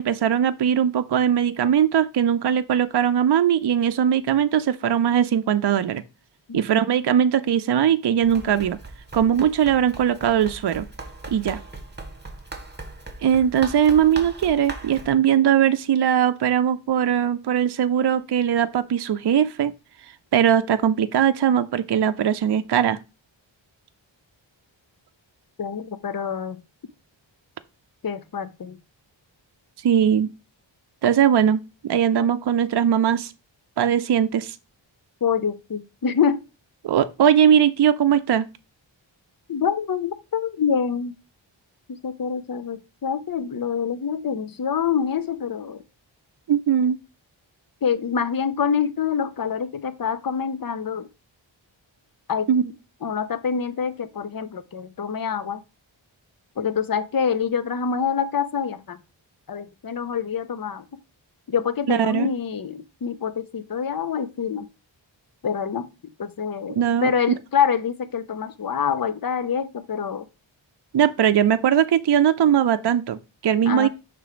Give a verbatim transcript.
empezaron a pedir un poco de medicamentos que nunca le colocaron a mami y en esos medicamentos se fueron más de cincuenta dólares. Y fueron medicamentos que dice mami que ella nunca vio. Como mucho le habrán colocado el suero y ya. Entonces mami no quiere y están viendo a ver si la operamos por, por el seguro que le da papi su jefe. Pero está complicado, chamo, porque la operación es cara. Pero, pero qué fuerte. Sí. Entonces, bueno, ahí andamos con nuestras mamás padecientes. Pollo, sí. O- Oye, mire, tío, ¿cómo está? Bueno, no está bien. No sé qué era saber. Sabes que lo de él es la tensión y eso, pero Ujú. que más bien con esto de los calores que te estaba comentando, hay, Ujú. uno está pendiente de que, por ejemplo, que él tome agua, porque tú sabes que él y yo trabajamos de la casa y ajá, a veces se nos olvida tomar agua. Yo porque tengo Claro. mi, mi potecito de agua encima, pero él no. Entonces, pero No, no, él, claro, él dice que él toma su agua y tal y esto, pero, no, pero yo me acuerdo que tío no tomaba tanto, que él mismo ah,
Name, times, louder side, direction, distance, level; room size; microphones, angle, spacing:
voice 1, 0.0-6.0 6.5-8.8 9.1-10.9 11.3-11.6 13.2-19.7 20.3-23.0 29.8-30.3 31.0-33.3 33.8-34.6 36.8-38.5 46.5-47.0 52.5-52.6 61.9-62.3 66.8-67.1 70.9-73.9, right 9 dB, 60° right, 0.5 m, -20 dB
voice 2, 6.5-6.8 25.6-26.6 28.0-28.8 35.2-36.4 39.5-41.1 41.9-45.8 47.8-51.1 52.3-52.5 53.0-55.6 56.6-59.0 59.5-60.8 61.5-64.7 65.4-65.9 66.2-70.2 73.7-73.9, left 7 dB, 45° left, 0.7 m, -26 dB
Run, 8.2-15.1, right 3 dB, 20° right, 1.3 m, -39 dB
6.1 x 3.4 x 4.9 m
wide cardioid pair, 50°, 47 cm